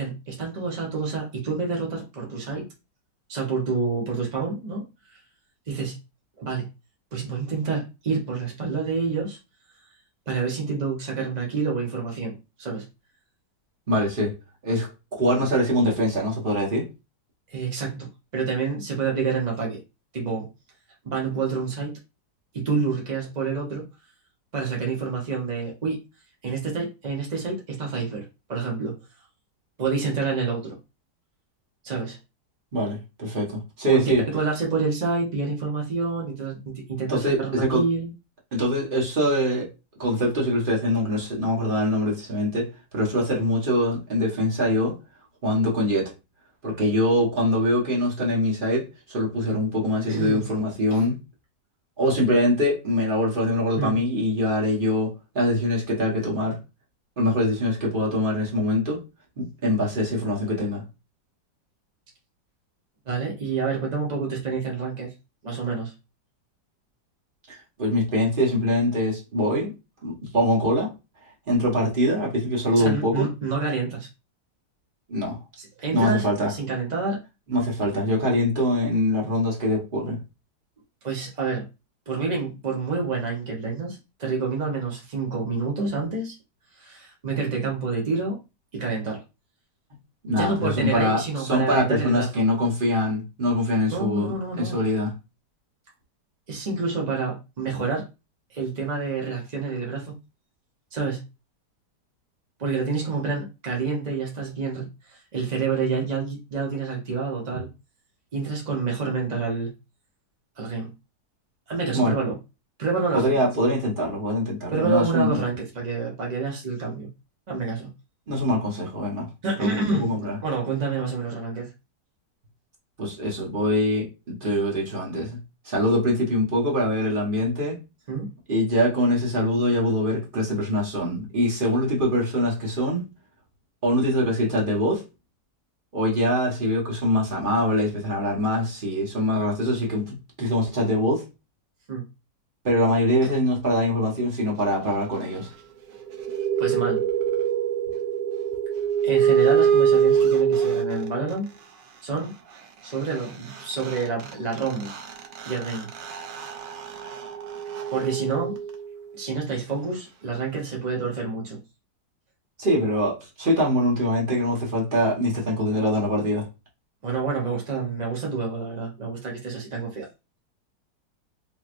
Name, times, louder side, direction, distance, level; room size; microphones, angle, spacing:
voice 1, 0.0-2.7 3.3-4.8 5.1-5.2 5.7-6.0 6.4-6.7 7.1-9.4 10.3-12.9 17.5-19.8 20.1-20.5 21.0-21.9 22.5-23.9 24.5-26.0 26.4-29.0 29.8-30.8 31.8-32.2 33.9-38.1 50.1-50.5 50.9-51.0 53.8-54.0 63.1-65.1 65.4-65.9 72.8-74.1 75.6-77.2 81.0-81.7 82.1-86.4 86.7-88.4 88.7-89.2 90.3-92.5 93.9-94.8 96.5-98.1 98.5-100.1 100.9-101.2 102.6-107.7 108.3-109.7 110.6-110.9 111.7-112.4 112.8-113.4 114.7-117.1 117.5-117.9 119.4-120.2 120.4-121.7 128.1-128.3 141.9-142.1 143.2-143.3 146.6-147.0 149.0-151.5 152.0-152.3 152.8-154.9 155.4-155.9 157.9-158.6 159.1-161.6 167.0-170.1, right 4 dB, 50° right, 0.5 m, -28 dB
voice 2, 13.9-14.3 14.6-16.9 32.7-34.2 37.1-37.8 38.5-39.7 40.0-42.7 42.9-45.0 45.4-46.1 46.6-51.2 52.0-56.6 57.2-59.0 59.4-60.8 67.5-69.7 70.0-70.9 71.5-73.3 75.1-75.4 75.9-76.5 77.5-80.2 90.2-95.1 111.9-112.2 113.1-115.4 118.3-119.3 119.6-120.4 123.0-125.4 125.6-127.8 128.5-133.1 133.8-135.0 135.9-141.2 142.6-145.5 162.6-166.5, left 1 dB, 35° right, 1.1 m, -23 dB
sound 1, 146.0-151.3 153.2-153.3 153.5-159.0, right 8 dB, 85° right, 1.3 m, -24 dB
3.9 x 2.9 x 2.4 m
omnidirectional pair, 1.9 m